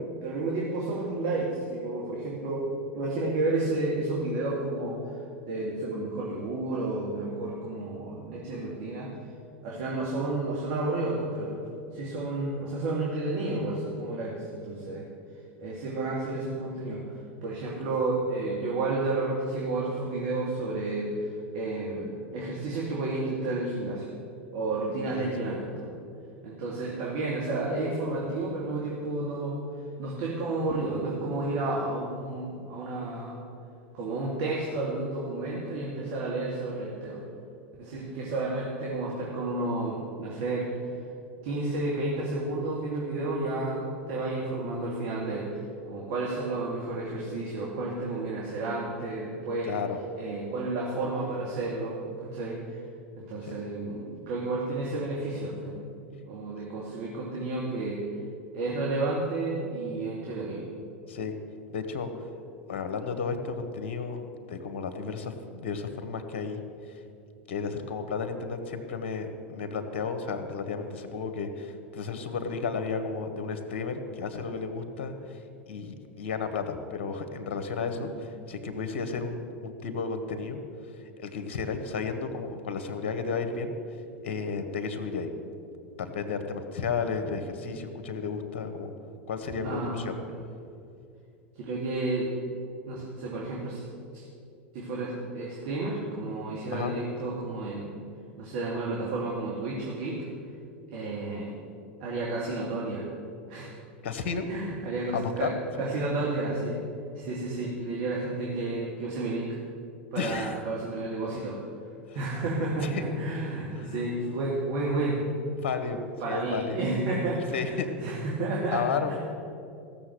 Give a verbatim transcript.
pero al mismo tiempo son likes, tipo, por ejemplo, imaginen que ver ese, esos videos como de, no sé, por el mejor yogur o la mejor como leche de proteína, al final no son, no son aburridos, pues, pero sí son, o sea, son entretenidos, pues, son como likes, entonces, eh, sí van a hacer esos contenidos. Por ejemplo, eh, yo igual de repente sigo otros videos sobre eh, ejercicios que podéis intentar en el gimnasio o rutinas de entrenamiento. Entonces también, o sea, es informativo, pero al mismo tiempo no, no estoy como aburrido, no es como ir a, a un, a una, como un texto, a algún documento y empezar a leer sobre el tema. Es decir, que solamente como estar con uno, no sé, quince, veinte segundos viendo el video, ya te va informando al final de como cuáles son los mejores ejercicios, cuáles te conviene hacer antes, después, Claro. eh, cuál es la forma para hacerlo, ¿cachai? Entonces, creo que igual tiene ese beneficio, ¿no? Como de consumir contenido que es relevante y entretenido. Sí, de hecho, bueno, hablando de todo este contenido, de como las diversas, diversas formas que hay, que hay de hacer como plata en internet, siempre me, me he planteado, o sea, relativamente hace poco, que debe ser súper rica la vida como de un streamer que hace lo que le gusta y, y gana plata. Pero en relación a eso, si es que pudiese hacer un, un tipo de contenido, el que quisiera, sabiendo como, con la seguridad que te va a ir bien, eh, ¿de qué subiría ahí? Tal vez de artes marciales, de ejercicio, escucha que te gusta, como, ¿cuál sería como tu Ah, opción? yo creo que, no sé, por ejemplo, si, si fuera streamer, como hiciera Ajá, directos como en, no sé, en alguna plataforma como Twitch o Kick, eh, haría casino todo el día. casino, Haría casi, apostar, ca- casi no todo el día, sí. Sí, sí, sí. Le diría a la gente que, que use mi link para, para su primer negocio. Sí, win, win, win. válido, sí, Para es mí. válido. Sí, Avaro.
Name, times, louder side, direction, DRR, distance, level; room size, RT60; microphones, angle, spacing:
voice 1, 0.2-2.6 2.9-5.1 5.5-9.1 9.6-11.6 11.9-15.0 15.6-17.0 17.4-24.1 24.5-25.9 26.4-29.6 30.0-33.4 33.9-37.2 37.8-40.7 41.4-49.8 50.1-52.6 53.2-55.8 56.3-58.0 58.5-60.7 77.9-78.1 87.2-87.3 89.6-90.2 91.5-92.4 92.9-93.8 94.1-94.2 94.7-97.9 98.4-100.2 100.9-101.5 102.0-103.0 103.5-103.7 104.5-106.8 107.1-109.6 110.1-111.6 112.1-115.2 116.2-118.8 119.1-119.2, right 2 dB, 60° right, -4 dB, 2.6 m, -31 dB
voice 2, 25.1-25.5 49.6-50.0 53.4-53.5 61.1-61.3 61.7-62.3 62.7-64.2 64.5-66.6 67.5-83.7 84.2-85.3 86.0-88.9 89.3-90.2 96.7-96.9 104.0-104.5 105.1-105.5 110.1-110.6 112.1-112.2 112.8-113.0 113.7-114.1 115.5-116.8 117.5-117.9 118.7-119.2, left 5 dB, 65° left, 7 dB, 1.5 m, -33 dB
16.0 x 6.9 x 7.7 m, 2.5 s
hypercardioid pair, 85°, 6 cm